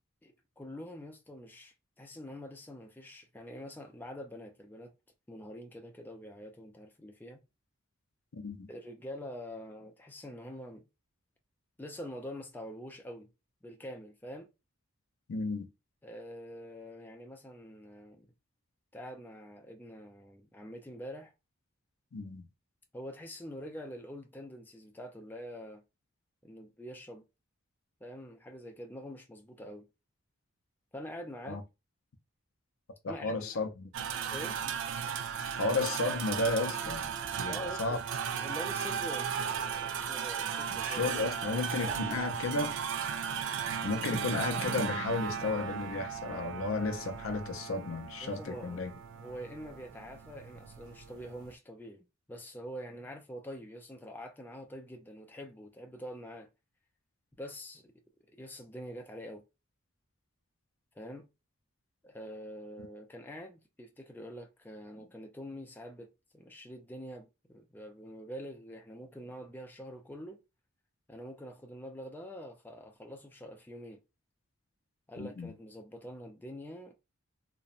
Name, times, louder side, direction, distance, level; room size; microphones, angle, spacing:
voice 1, 0.2-4.9 5.3-7.4 8.7-10.8 11.8-13.3 13.6-14.5 16.0-18.3 18.9-21.3 22.9-25.8 26.4-27.2 28.0-29.9 30.9-31.6 33.1-33.6 34.3-34.6 37.5-38.0 38.3-41.2 41.8-42.2 48.2-48.8 49.2-56.5 57.3-57.9 58.3-59.4 61.0-61.3 62.0-70.4 71.1-74.0 75.1-76.9, equal, 10° left, 0.4 m, -45 dB
voice 2, 8.3-8.7 15.3-15.7 22.1-22.5 31.5-31.6 33.0-33.9 35.6-38.0 40.7-42.8 43.8-48.9 75.2-75.5, left 3 dB, 80° left, 0.5 m, -33 dB
sound 1, 33.9-51.5, right 7 dB, 60° right, 0.3 m, -36 dB
2.9 x 2.1 x 2.4 m
head